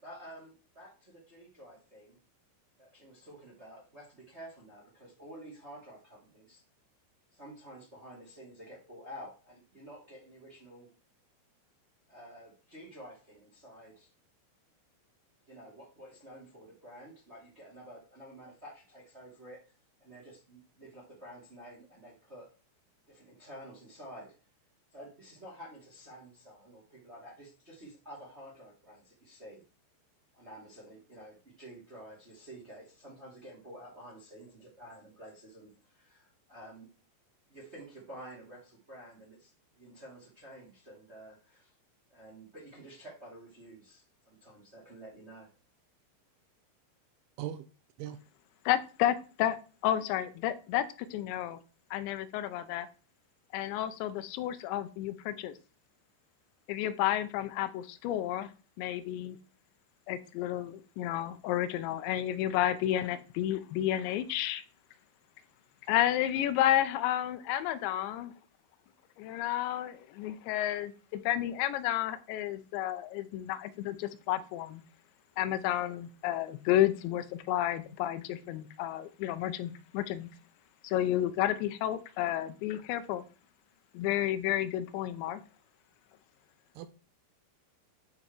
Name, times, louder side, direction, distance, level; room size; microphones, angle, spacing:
voice 1, 0.0-2.1 2.8-6.6 7.3-10.9 12.1-14.1 15.5-19.7 20.0-22.5 23.1-24.3 24.9-29.6 30.3-36.9 37.5-41.7 42.1-45.5, right 1 dB, 35° right, 1.0 m, -50 dB
voice 2, 47.4-47.7 48.0-48.2 86.8-86.9, right 12 dB, 80° right, 2.8 m, -38 dB
voice 3, 48.7-49.6 49.8-50.9 51.1-51.6 51.9-52.9 53.5-55.5 56.7-58.5 58.8-59.4 60.1-64.6 65.9-68.3 69.2-74.8 75.4-80.3 80.8-83.3 83.9-85.4, left 12 dB, 80° left, 2.8 m, -31 dB
11.5 x 4.5 x 4.5 m
omnidirectional pair, 5.7 m